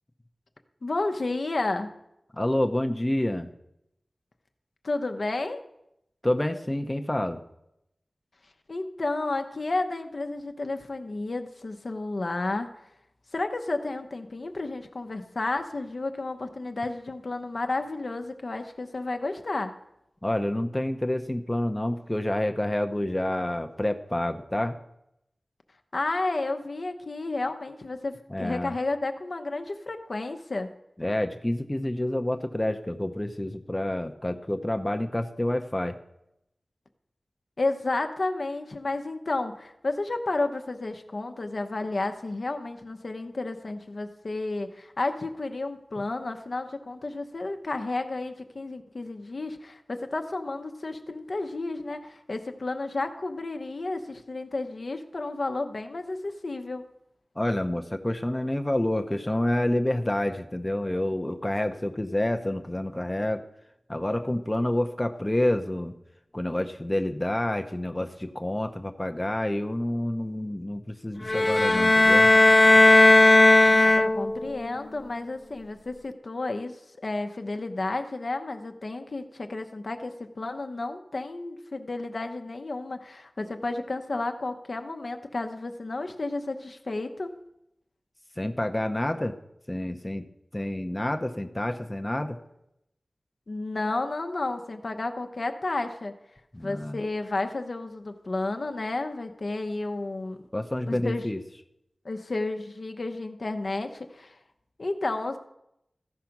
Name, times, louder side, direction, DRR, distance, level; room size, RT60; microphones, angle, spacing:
voice 1, 0.8-1.9 4.8-5.6 8.7-12.7 13.3-19.7 25.9-30.7 37.6-56.8 73.7-87.3 93.5-96.1 96.6-100.4 100.9-101.2 102.0-104.4 104.8-105.4, left 2 dB, 60° left, 6 dB, 0.9 m, -32 dB
voice 2, 2.3-3.5 6.2-7.4 20.2-24.8 28.3-28.7 31.0-36.0 57.4-63.4 63.9-65.9 66.3-72.3 88.4-89.3 89.7-90.2 90.5-92.4 96.5-97.0 100.5-101.4, left 1 dB, 20° left, 5 dB, 0.7 m, -28 dB
sound 1, 71.3-74.5, left 2 dB, 40° left, 0.3 m, -17 dB
14.5 x 5.0 x 5.9 m, 0.81 s
wide cardioid pair, 70°, 0 cm